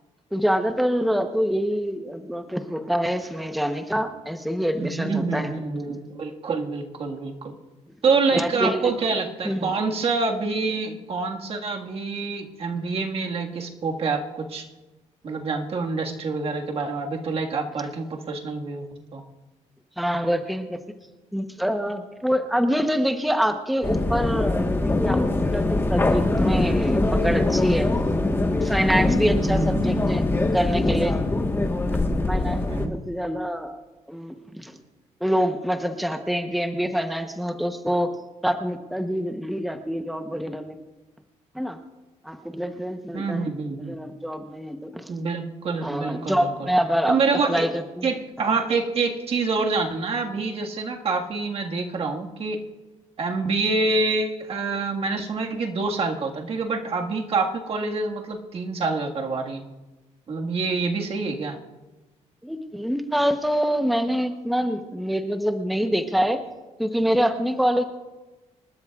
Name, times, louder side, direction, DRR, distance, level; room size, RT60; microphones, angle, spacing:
voice 1, 0.3-5.5 8.3-8.9 9.4-9.7 20.0-20.8 21.3-27.9 28.4-30.2 30.5-31.2 32.3-33.8 34.1-34.8 35.2-38.1 38.4-40.8 41.5-41.8 42.2-43.5 43.8-45.1 45.8-47.2 47.5-48.1 62.4-66.4 66.8-67.9, equal, ahead, 6 dB, 0.9 m, -25 dB
voice 2, 4.8-7.5 8.0-14.7 15.2-18.8 19.1-19.2 29.4-30.1 32.7-33.0 43.1-44.0 45.1-46.5 47.1-47.7 48.0-52.6 53.2-59.6 60.3-61.6, right 4 dB, 50° right, 1 dB, 1.7 m, -26 dB
sound 1, 23.8-32.9, left 2 dB, 20° left, 1.4 m, -23 dB
26.5 x 12.5 x 2.4 m, 1.1 s
cardioid pair, 110°, 13 cm